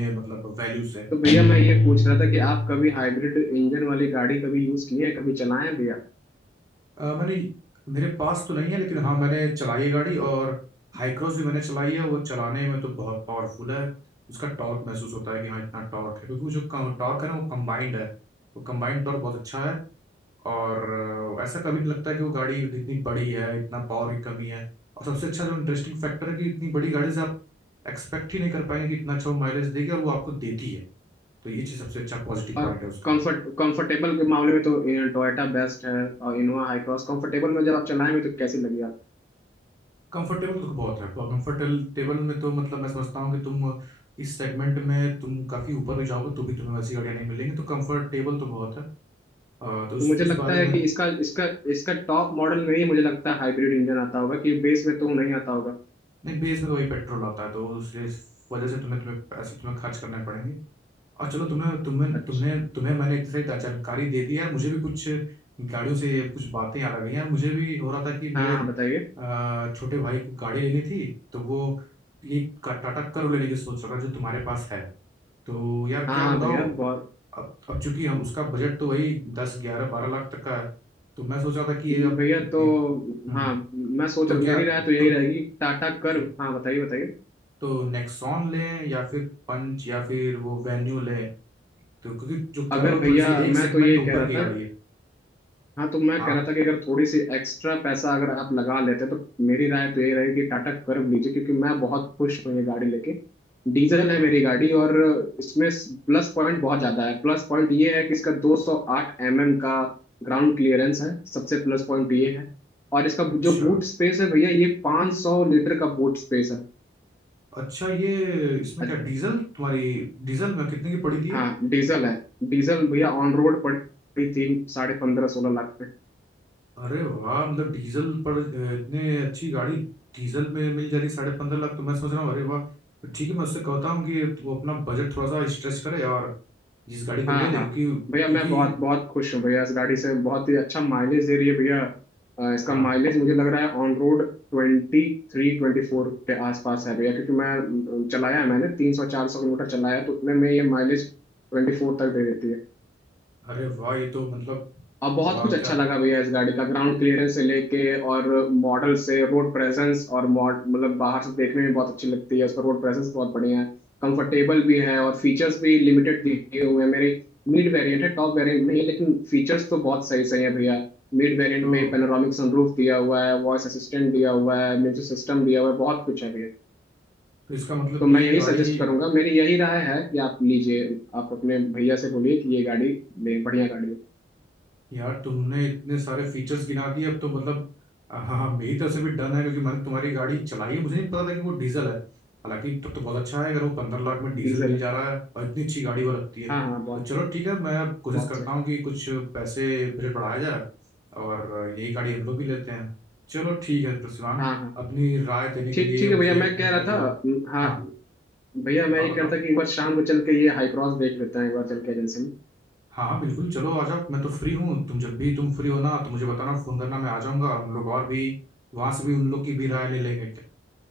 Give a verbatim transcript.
मतलब वैल्यूज है। तो भैया मैं ये पूछ रहा था कि आप कभी हाइब्रिड इंजन वाली गाड़ी कभी यूज किए हैं, कभी चलाए हैं भैया? अ, मैंने मेरे पास तो नहीं है, लेकिन हाँ मैंने चलाई है गाड़ी, और हाई क्रॉस भी मैंने चलाई है। वो चलाने में तो बहुत पावरफुल है। उसका टॉर्क महसूस होता है कि हाँ इतना टॉर्क है, क्योंकि वो जो टॉर्क है ना वो कंबाइंड है। वो कंबाइंड टॉर्क बहुत अच्छा है। और अ, ऐसा कभी नहीं लगता है कि वो गाड़ी इतनी बड़ी है, इतना पावर की कमी है। और सबसे अच्छा जो इंटरेस्टिंग फैक्टर है कि इतनी बड़ी गाड़ी से आप एक्सपेक्ट ही नहीं कर पाएंगे कि इतना अच्छा माइलेज देगी, और वो आपको देती है। तो ये चीज़ सबसे अच्छा पॉजिटिव और पॉइंट है उसका। कंफर्ट कंफर्टेबल के मामले में तो टोयोटा बेस्ट है, और इनोवा हाई क्रॉस कंफर्टेबल में जब आप चलाएंगे तो कैसी लगी आप? कंफर्टेबल तो बहुत है। कंफर्टेबल में तो मतलब मैं समझता हूँ कि तुम इस सेगमेंट में तुम काफ़ी ऊपर भी जाओगे तो भी तुम्हें वैसी गाड़ियाँ नहीं मिलेंगी। तो कंफर्टेबल तो बहुत है। अ, तो तो उस मुझे उस लगता बारे है कि में इसका इसका इसका टॉप मॉडल में ही मुझे लगता है हाइब्रिड इंजन आता होगा, कि बेस में तो नहीं आता होगा। नहीं, बेस में तो वही पेट्रोल आता है, तो उस इस वजह से तुम्हें तुम्हें पैसे तुम्हें खर्च करने पड़ेंगे। और चलो, तुम्हें तुम्हें अच्छा। तुम्हें तुम्हें मैंने इतनी सारी जानकारी दे दी है। मुझे भी कुछ गाड़ियों से कुछ बातें याद आ गई हैं। मुझे भी हो रहा था कि हाँ मेरे हाँ, बताइए। अ, छोटे भाई को गाड़ी लेनी थी, तो वो ये का- टाटा कर्व लेने की सोच रहा था जो तुम्हारे पास है। तो यार हाँ क्या हाँ बताओ। भैया बहुत। अब अब चूंकि हम उसका बजट तो वही दस ग्यारह बारह लाख तक का है, तो मैं सोच रहा था कि अब भैया तो एक। हाँ, हम्म, मैं सोच तो रहा, क्या मेरी राय तो तो यही रहेगी, टाटा तो कर्व। हाँ बताइए बताइए। तो नेक्सॉन लें या फिर पंच या फिर वो वेन्यू लें? तो क्योंकि जो अगर कर्व थोड़ी भैया सी एक मैं तो ये सेगमेंट कह ऊपर रहा की था, गाड़ी है। हाँ तो मैं कह रहा था हाँ, कि अगर थोड़ी सी एक्स्ट्रा पैसा अगर आप लगा लेते तो मेरी राय तो यही रहेगी कि टाटा कर्व लीजिए, क्योंकि मैं बहुत खुश हूँ ये गाड़ी लेके। डीजल है मेरी गाड़ी, और इसमें प्लस पॉइंट बहुत ज़्यादा है। प्लस पॉइंट ये है कि इसका दो सौ आठ एम एम का ग्राउंड क्लियरेंस है, सबसे प्लस पॉइंट ये है। और इसका जो अच्छा बूट स्पेस है भैया, ये पाँच सौ लीटर का बूट स्पेस है। अच्छा। ये इसमें क्या डीजल तुम्हारी डीजल में कितने की पड़ी थी ये? हाँ डीजल है। डीजल भैया ऑन रोड पड़ी थी साढ़े पंद्रह सोलह लाख पे। अरे वाह, मतलब डीजल पर अ, इतने अच्छी गाड़ी डीजल में मिल जा रही साढ़े पंद्रह लाख। तो मैं समझ रहा हूँ, अरे वाह। तो ठीक है, मैं उससे कहता हूँ कि वो अपना बजट थोड़ा सा स्ट्रेच करे और इस गाड़ी को हाँ ले ले, हाँ क्योंकि भैया, मैं बहुत क्योंकि बहुत खुश हूँ भैया इस गाड़ी से। बहुत ही अच्छा माइलेज दे रही है भैया। अ, इसका हाँ माइलेज मुझे लग रहा है on road twenty three twenty four के आसपास है भैया, क्योंकि मैं अ, चलाया है, मैंने तीन सौ चार सौ किलोमीटर चलाया है, तो उतने में ये माइलेज ट्वेंटी फोर तक दे देती है। अरे वाह, ये तो मतलब और बहुत कुछ कमाल का। अच्छा लगा भैया इस गाड़ी का, ग्राउंड क्लियरेंस से लेके और मॉडल से रोड प्रेजेंस, और मॉड मतलब बाहर से देखने में बहुत अच्छी लगती है। उसका रोड प्रेजेंस बहुत बढ़िया है, कंफर्टेबल भी है, और फीचर्स भी लिमिटेड दिए हुए हैं। मेरे मिड वेरिएंट है, टॉप वेरिएंट नहीं है, लेकिन फीचर्स तो बहुत सही सही है भैया। मिड वेरिएंट तो में पेनोरामिक सनरूफ दिया हुआ है, वॉइस असिस्टेंट दिया हुआ है, म्यूजिक सिस्टम दिया हुआ है, बहुत कुछ है भैया। तो इसका मतलब तो कि मैं ये यही गाड़ी। सजेस्ट करूंगा, मेरी यही राय है कि आप लीजिए। आप अपने भैया से बोलिए कि ये गाड़ी ले, बढ़िया गाड़ी है। यार तुमने इतने सारे फीचर्स गिना दिए, अब तो मतलब हाँ हाँ मेरी तरफ से भी डन है, क्योंकि मैंने तुम्हारी गाड़ी चलाई है। मुझे नहीं पता था कि वो डीजल है। हालांकि तब तो बहुत अच्छा है अगर वो पंद्रह लाख में डीजल डीजल मिल है। जा रहा है और इतनी अच्छी गाड़ी वो लगती है। हाँ हाँ तो बहुत चलो ठीक है, मैं कोशिश बहुत करता सही। हूँ कि कुछ पैसे बजट बढ़ाया जाए और यही गाड़ी हम लोग भी लेते हैं। चलो ठीक है प्रशिवान, हाँ हाँ अपनी राय देने के ठीक लिए ठीक है भैया, मुझे मैं कह रहा था। मतलब। हम्म, हाँ हाँ भैया, मैं ये बताओ कह रहा था बताओ। कि एक बार शाम को चल के ये हाई क्रॉस देख लेते हैं, एक बार चल के एजेंसी में। हाँ हाँ बिल्कुल, चलो आ जाओ। मैं तो फ्री हूँ। तुम जब भी तुम फ्री हो ना तो मुझे बताना, फोन करना, मैं आ जाऊँगा। हम लोग और भी वहाँ से भी उन लोग की भी राय ले लेंगे।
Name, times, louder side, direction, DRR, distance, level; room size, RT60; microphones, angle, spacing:
voice 1, 0.0-1.1 7.0-7.5 7.9-10.6 10.9-13.9 14.3-18.1 18.6-19.8 20.4-24.6 25.0-27.3 27.9-30.8 31.4-32.9 40.1-48.9 49.6-50.8 56.2-58.2 58.5-60.6 61.2-65.2 65.6-68.7 69.2-71.8 72.2-74.9 75.5-76.7 77.4-80.7 81.2-82.2 82.6-82.7 83.3-83.4 84.3-84.6 85.0-85.1 87.6-91.3 92.0-94.7 96.2-96.4 113.5-113.8 117.5-121.5 126.8-129.9 130.1-132.6 133.1-136.3 136.9-138.0 138.3-138.7 142.7-142.9 153.4-154.6 155.2-155.7 171.6-171.9 177.5-178.8 184.9-187.6 188.1-192.0 192.4-196.5 197.0-200.6 201.1-202.9 203.3-204.4 204.8-207.1 207.6-207.8 209.0-209.3 212.9-218.3 218.7-220.4, equal, 20° right, -3 dB, 2.9 m, -27 dB
voice 2, 1.1-6.0 32.6-32.7 33.0-38.9 50.0-55.8 62.1-62.2 68.3-69.0 76.1-77.0 81.9-87.1 92.7-94.5 95.8-103.2 103.6-109.9 110.2-112.5 112.9-116.6 118.8-118.9 121.3-123.8 124.2-125.9 137.3-137.7 138.1-141.9 142.4-151.1 151.5-152.6 155.0-163.7 164.0-167.2 167.5-170.9 171.1-176.5 178.0-184.0 194.4-194.8 196.5-197.0 198.1-198.5 204.4-204.7 205.7-207.9 208.5-212.3, left 1 dB, 15° left, 0 dB, 1.1 m, -22 dB
sound 1, 1.2-3.0, left 2 dB, 35° left, 0.6 m, -19 dB
6.9 x 6.9 x 4.0 m, 0.33 s
head